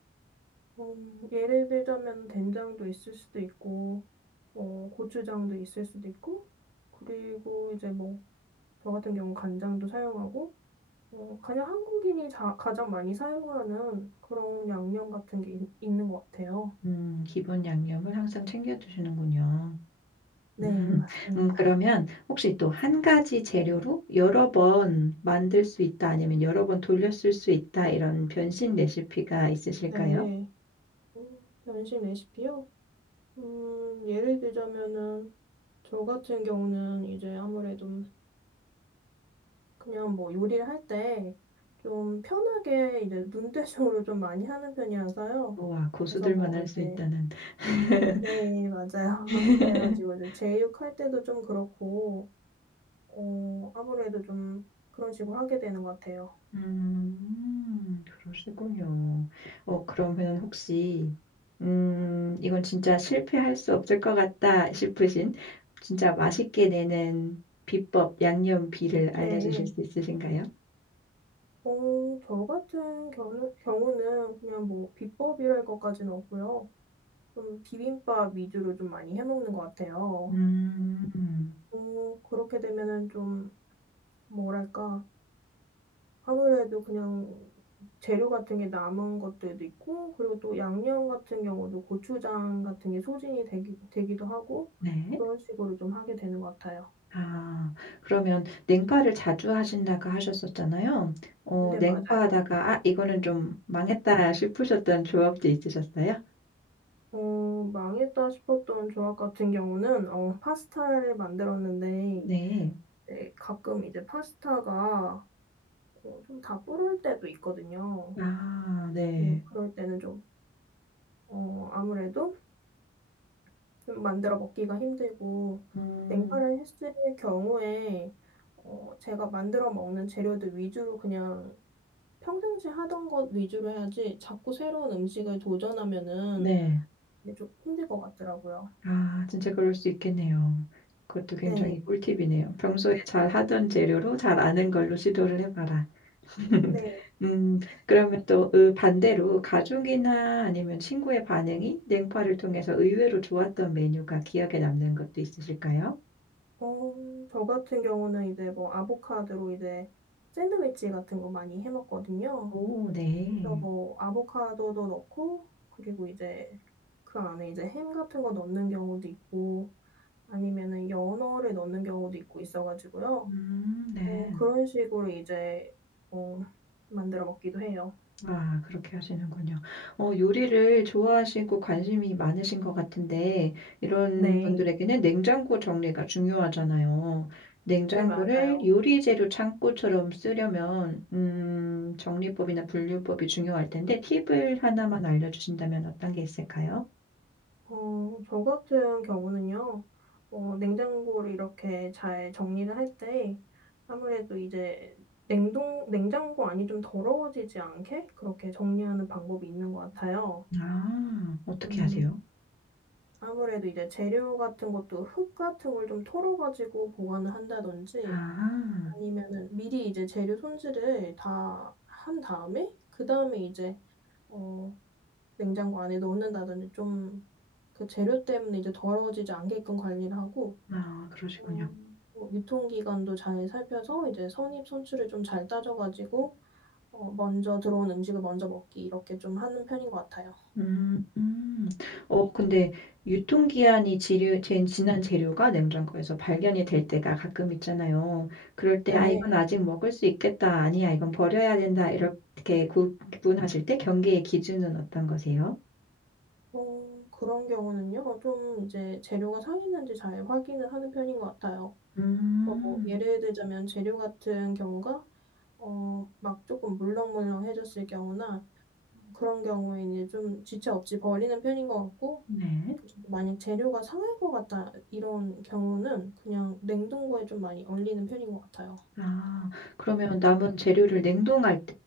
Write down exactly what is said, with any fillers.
음, 예를 들자면 된장도 있을 수도 있고, 뭐 고추장도 있을 수도 있고, 그리고 이제 뭐 저 같은 경우 간장도 사용하고, 어, 그냥 한국인이 자, 가장 많이 사용하는 그런 양념 같은 게 있, 있는 것 같아요. 음, 기본 양념을 항상 챙겨두시는군요. 네, 음, 음, 맞습니다. 그러면 혹시 또 한 가지 재료로 여러 번 만들 수 있다, 아니면 여러 번 돌려 쓸 수 있다, 이런 변신 레시피가 있으실까요? 네, 음, 변신 레시피요? 음, 예를 들자면은 저 같은 경우는 이제 아무래도 그냥 뭐 요리를 할 때 좀 편하게 이제 눈대중으로 좀 많이 하는 편이라서요. 우와, 그래서 고수들만 뭐 할 수 이제 있다는. 네, 맞아요. 그래가지고 이제 제육할 때도 좀 그렇고 어, 아무래도 좀 그런 식으로 하게 되는 것 같아요. 음, 그러시군요. 어, 그러면 혹시, 음, 이건 진짜 실패할 수 없을 것 같다 싶으신, 진짜 맛있게 내는 비법, 양념비를 알려주실 네. 수 있으신가요? 어, 저 같은 경우, 경우는 그냥 뭐 비법이랄 것까지는 없고요. 좀 비빔밥 위주로 좀 많이 해먹는 것 같아요. 음, 어, 그렇게 되면은 좀 뭐랄까 아무래도 그냥 재료 같은 게 남은 것들도 있고 그리고 또 양념 같은 경우도 고추장 같은 게 소진이 되기, 되기도 하고 네. 그런 식으로 좀 하게 되는 것 같아요. 아, 그러면 냉파를 자주 하신다고 하셨었잖아요. 어, 네, 맞아요. 냉파하다가, 아, 이거는 좀 망했다 싶으셨던 조합도 있으셨어요? 어, 망했다 싶었던 조합 같은 경우는 어, 파스타를 만들었는데 네. 네, 가끔 이제 파스타가 어, 좀 다 불을 때도 있거든요. 아, 네, 네. 그럴 때는 좀 어, 아무래도 좀 만들어 먹기가 힘들고 음, 냉파를 했을 경우에 어, 제가 만들어 먹는 재료들 위주로 그냥 평상시 하던 것 위주로 해야지 자꾸 새로운 음식을 도전하면은 네. 이게 좀 힘들 것 같더라고요. 아, 진짜 그럴 수 있겠네요. 그것도 굉장히 네, 꿀팁이네요. 평소에 잘 하던 재료로 잘 아는 걸로 시도를 해봐라. 네. 음, 그러면 또 그 반대로 가족이나 아니면 친구의 반응이 냉파를 통해서 의외로 좋았던 메뉴가 기억에 남는 것도 있으실까요? 어, 저 같은 경우는 이제 뭐 아보카도로 이제 샌드위치 같은 거 많이 해 먹거든요. 오, 그래서 네. 뭐 아보카도도 넣고 그리고 이제 그 안에 이제 햄 같은 거 넣는 경우도 있고 아니면은 연어를 넣는 경우도 있고 있어가지고요. 음, 어, 네. 그런 식으로 이제 어, 만들어 먹기도 해요. 아, 그렇게 하시는군요. 어, 요리를 좋아하시고 관심이 많으신 것 같은데, 이런 네, 분들에게는 냉장고 정리가 중요하잖아요. 네, 냉장고를 맞아요. 요리 재료 창고처럼 쓰려면, 음, 정리법이나 분류법이 중요할 텐데, 팁을 하나만 알려주신다면 어떤 게 있을까요? 어, 저 같은 경우는요, 어, 냉장고를 이렇게 잘 정리를 할 때, 아무래도 이제 냉동, 냉장고 안이 좀 더러워지지 않게 그렇게 정리하는 방법이 있는 것 같아요. 아, 어떻게 음, 하세요? 아무래도 이제 재료 같은 것도 흙 같은 걸 좀 털어가지고 보관을 한다든지, 아, 아니면은 미리 이제 재료 손질을 다 한 다음에, 그 다음에 이제, 어, 냉장고 안에 넣는다든지 좀 그 재료 때문에 이제 더러워지지 않게끔 관리를 하고 아, 그러시군요. 어, 뭐 유통기간도 잘 살펴서 이제 선입 선출을 좀 잘 따져가지고 어, 먼저 들어온 음식을 먼저 먹기 이렇게 좀 하는 편인 것 같아요. 음, 음. 어, 근데 유통기한이 지류, 제- 지난 재료가 냉장고에서 발견이 될 때가 가끔 있잖아요. 그럴 때, 아, 이건 네. 아직 먹을 수 있겠다. 아니야, 이건 버려야 된다. 이렇게 구, 분하실 때 경계의 기준은 어떤 거세요? 어, 그런 경우는요, 좀 이제 재료가 상했는지 잘 확인을 하는 편인 것 같아요. 그래서 뭐 음, 예를 들자면 재료 같은 경우가 어, 막 조금 물렁물렁해졌을 경우나 그런 경우에는 이제 좀 지체 없이 버리는 편인 것 같고 네. 만약 재료가 상할 것 같다 이런 경우는 그냥 냉동고에 좀 많이 얼리는 편인 것 같아요. 아, 그러면 남은 재료를 냉동할 때,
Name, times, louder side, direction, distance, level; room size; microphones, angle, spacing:
voice 1, 0.8-4.0 4.5-6.4 7.0-8.2 8.8-10.5 11.1-16.7 20.6-21.6 29.9-30.5 31.1-32.6 33.4-35.3 35.9-38.0 39.8-41.3 41.8-45.6 46.2-47.0 48.2-52.2 53.2-54.6 55.0-56.3 69.1-69.7 71.6-76.6 77.4-80.3 81.7-83.5 84.3-85.0 86.2-87.4 88.0-94.6 95.2-96.9 101.6-102.3 107.1-112.3 113.1-115.2 116.0-118.2 119.1-120.2 121.3-122.4 123.9-125.6 126.1-128.1 128.6-131.5 132.2-136.5 137.2-137.3 137.6-138.7 141.4-141.7 146.7-147.0 156.6-159.9 160.4-162.5 163.4-165.4 165.8-166.6 167.1-169.7 170.3-173.3 174.0-175.7 176.1-176.5 176.9-177.9 184.2-184.6 187.9-188.7 197.7-199.8 200.3-203.4 203.9-204.9 205.3-210.4 211.7-212.1 213.2-218.1 218.9-222.7 223.0-223.8 224.3-224.7 225.4-227.2 227.8-230.5 231.4-236.3 236.9-240.3 248.9-249.2 256.5-261.7 262.5-265.0 265.6-268.4 268.9-272.2 273.0-278.8, right 2 dB, 60° right, 0.8 m, -32 dB
voice 2, 16.8-19.8 20.6-30.2 45.6-48.4 49.3-50.0 50.2-50.3 56.5-61.1 61.6-65.6 65.8-67.4 67.7-70.5 80.3-81.5 94.8-95.2 97.1-101.1 101.5-106.2 112.2-112.7 118.2-119.4 125.7-126.4 136.4-136.8 138.8-140.6 141.3-145.8 146.4-146.7 147.2-155.9 162.5-163.6 173.3-174.4 178.2-196.8 210.5-211.4 211.7-212.2 218.1-218.9 230.7-231.7 240.5-252.1 252.5-255.5 262.0-262.9 272.3-272.7 279.0-281.7, left 1 dB, 65° left, 1.0 m, -26 dB
3.6 x 2.3 x 2.2 m
head